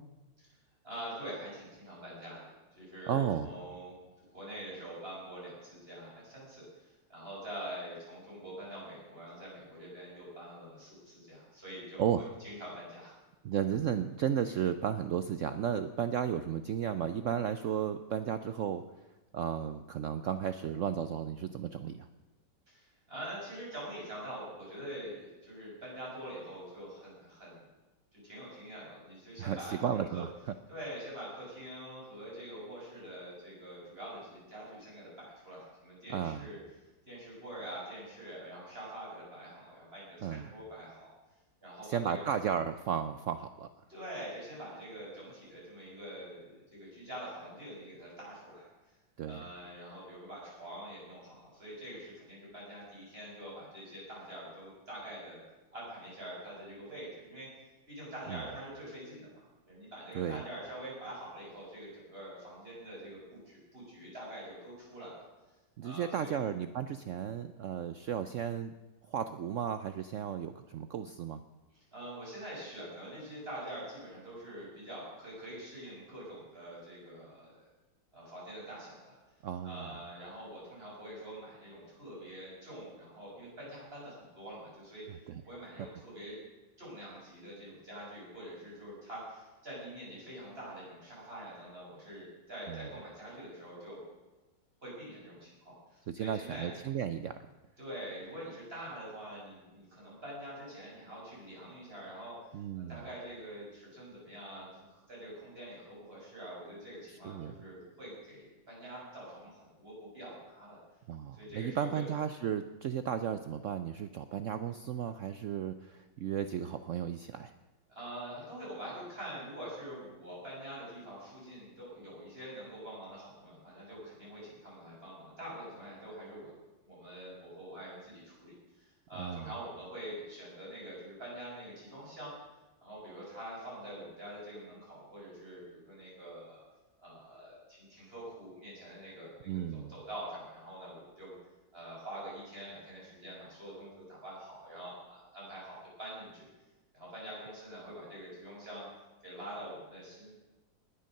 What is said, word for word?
啊，对，还挺经常搬家的，就是哦。从国内的时候搬过两次家，哎，三次，然后再从中国搬到美国，然后在美国这边又搬了四五次家，所以就会哦。经常搬家。那真的真的是搬很多次家，那搬家有什么经验吗？一般来说搬家之后，呃，可能刚开始乱糟糟的，你是怎么整理啊？啊，其实整理上，那我我觉得就是搬家多了以后就很很就挺有经验了。你就先习惯了是把这个吧？对，先把客厅和这个卧室的这个主要的这些家具先给它摆出来，什么电啊。视、电视柜儿啊、电视，然后沙发给它摆好，然后把你的餐嗯。桌摆好，然后把先把这个大件儿放放好了。对，就先把这个整体的这么一个这个居家的环境你给它搭出来。对。呃，然后比如说把床也弄好，所以这个是肯定是搬家第一天就要把这些大件儿都大概的安排一下儿它的这个位置，因为毕竟大件儿它嗯。是最费劲的嘛。你把这个大件对。儿稍微摆好了以后，这个整个房间的这个布置布局大概就都出来了。你这些啊，大件所以儿你搬之前，呃，是要先画图吗？还是先要有个什么构思吗？呃，我现在选的这些大件儿基本上都是比较可以可以适应各种的这个，呃，房间的大小的。哦。呃，然后我通常不会说买那种特别重，然后因为搬家搬了很多了嘛，就所以对。不会买那种特别重量级的这种家具，或者是就是它占地面积非常大的这种沙发呀等等，我是在在购买对。家具的时候就会避免这种情况。就尽量所以现在选个轻便一点儿的。对，如果你是大的话，你你可能搬家之前你还要去量一下儿，然后，呃，大概嗯。这个尺寸怎么样啊，在这个空间里合不合适啊，我觉得这个情况就是。是会给搬家造成很多不必要的麻烦，所以哦，这那一个是会般搬家是这些大件儿怎么办？你是找搬家公司吗？还是约几个好朋友一起来？呃，都有吧，就看如果是我搬家的地方附近都有一些能够帮忙的好朋友的话，那就肯定会请他们来帮忙。大部分情况下都还是我我们我和我爱人自己处理。呃，通常我啊。们会选择那个就是搬家的那个集装箱，然后比如说它放在我们家的这个门口，或者是比如说那个，呃，停停车库面前的那个那个走走嗯。道上，然后呢，我们就，呃，花个一天两天的时间把所有东西都打包好，然后安排好就搬进去。然后搬家公司呢，会把这个集装箱给拉到我们的新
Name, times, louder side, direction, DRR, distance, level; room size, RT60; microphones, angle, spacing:
voice 1, 0.8-4.0 4.3-13.2 22.7-27.7 28.1-29.8 30.1-30.2 30.7-36.6 37.1-41.1 41.6-42.2 43.9-49.0 49.2-55.4 55.7-57.5 57.9-66.4 71.9-77.7 78.1-79.2 79.6-85.1 85.5-86.4 86.8-94.1 94.8-96.7 97.8-110.8 111.3-112.1 117.9-126.5 126.9-132.3 132.8-136.6 137.0-141.3 141.7-146.5 146.9-148.9 149.2-150.3, right 1 dB, 30° right, -6 dB, 7.0 m, -45 dB
voice 2, 3.1-3.5 12.0-12.3 13.4-18.8 19.3-22.1 29.4-30.3 36.1-36.5 40.2-40.5 41.8-43.7 49.2-49.4 58.3-58.4 60.1-60.4 65.8-68.7 69.0-71.4 79.4-80.0 85.3-85.4 92.7-92.9 96.1-97.4 102.5-103.0 107.1-107.5 111.1-117.5 129.1-129.5 139.5-140.0, right 9 dB, 90° right, 11 dB, 0.6 m, -34 dB
19.5 x 8.3 x 6.5 m, 1.1 s
omnidirectional pair, 2.0 m